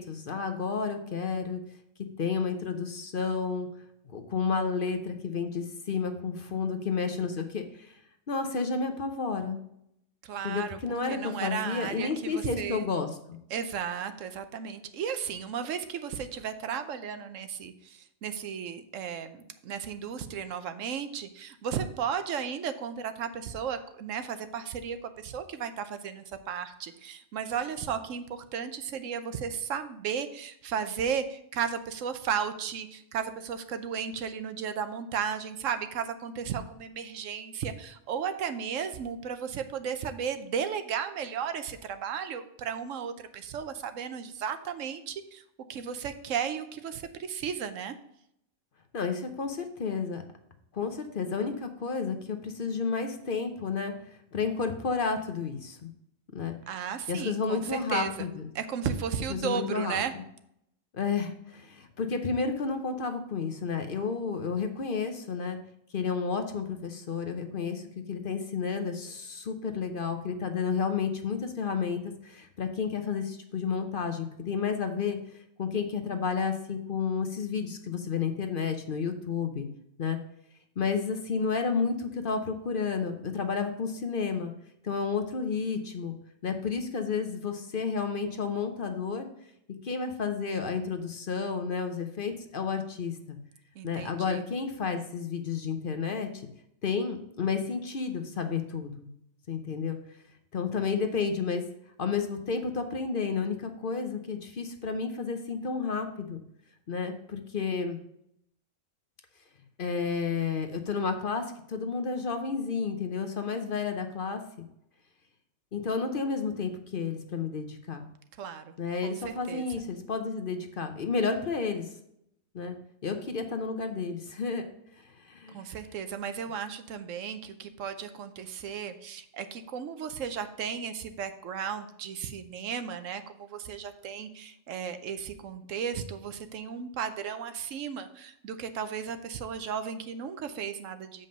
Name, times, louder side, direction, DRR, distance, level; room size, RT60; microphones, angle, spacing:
voice 1, 0.0-1.6 2.2-3.7 4.1-7.9 8.3-9.6 10.4-13.4 48.9-50.2 50.7-55.9 56.3-56.6 57.1-58.4 59.3-60.0 60.9-65.6 65.9-75.2 75.6-79.7 80.0-80.2 80.8-84.5 84.8-86.1 86.4-89.3 89.8-93.4 93.8-96.3 96.8-99.1 99.5-100.0 100.5-101.6 102.0-106.4 106.9-108.0 109.8-114.4 115.7-118.1 118.8-121.9 122.5-122.7 123.0-124.7 124.9-125.6, left 5 dB, 50° left, 6 dB, 0.9 m, -31 dB
voice 2, 10.2-10.8 11.1-12.9 13.5-45.4 45.7-47.9 56.7-58.3 58.5-60.1 93.7-94.4 118.4-118.8 119.0-119.6 125.5-141.3, right 7 dB, 80° right, 10 dB, 1.1 m, -35 dB
7.5 x 5.3 x 5.2 m, 0.75 s
omnidirectional pair, 1.3 m